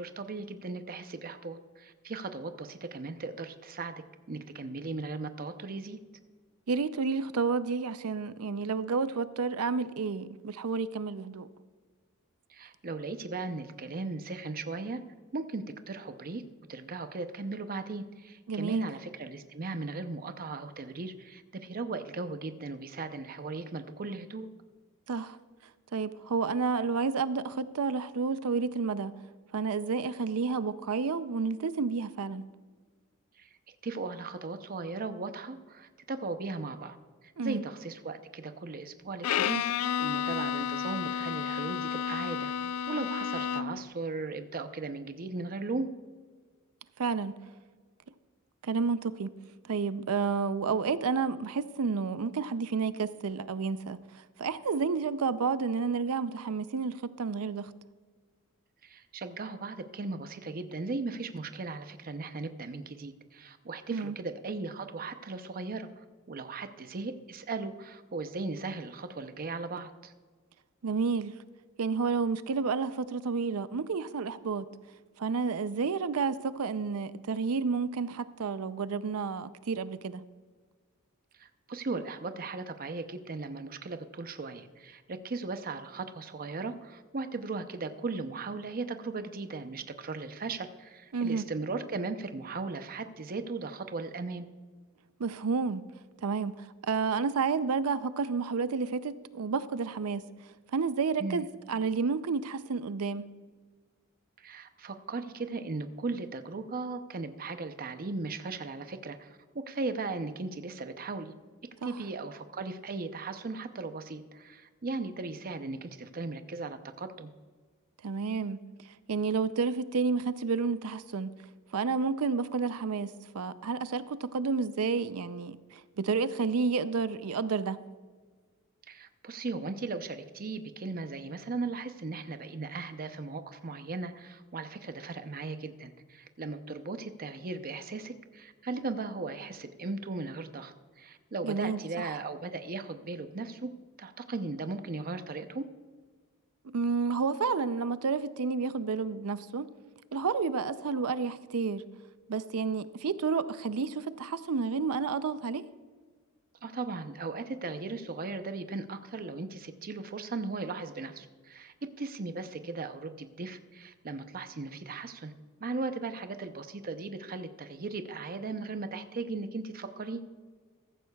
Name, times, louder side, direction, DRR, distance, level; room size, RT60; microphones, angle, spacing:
voice 1, 0.0-4.0 4.3-6.0 12.5-15.0 15.3-16.4 16.7-24.5 33.4-37.0 37.2-42.5 42.9-45.9 58.8-70.1 81.4-94.5 101.2-101.4 104.4-111.3 111.8-117.3 128.9-143.7 144.0-145.6 156.6-165.3 165.6-170.2, right 3 dB, 40° right, 9 dB, 0.7 m, -37 dB
voice 2, 6.7-11.5 18.5-18.9 25.1-25.4 25.9-29.1 29.5-32.4 37.4-37.6 47.0-47.3 48.6-49.3 49.7-54.0 54.4-57.7 63.9-64.2 70.8-71.3 71.8-74.6 75.2-80.2 91.1-91.4 95.2-95.8 96.2-96.5 96.8-100.2 100.7-103.2 111.8-111.9 118.0-118.6 119.1-121.3 121.7-123.1 123.3-127.8 141.4-141.8 146.6-149.7 150.1-151.8 152.3-155.6, right 5 dB, 85° right, 14 dB, 0.5 m, -30 dB
Bowed string instrument, 39.2-43.9, left 8 dB, 75° left, 0.3 m, -31 dB
14.5 x 14.5 x 2.3 m, 1.5 s
head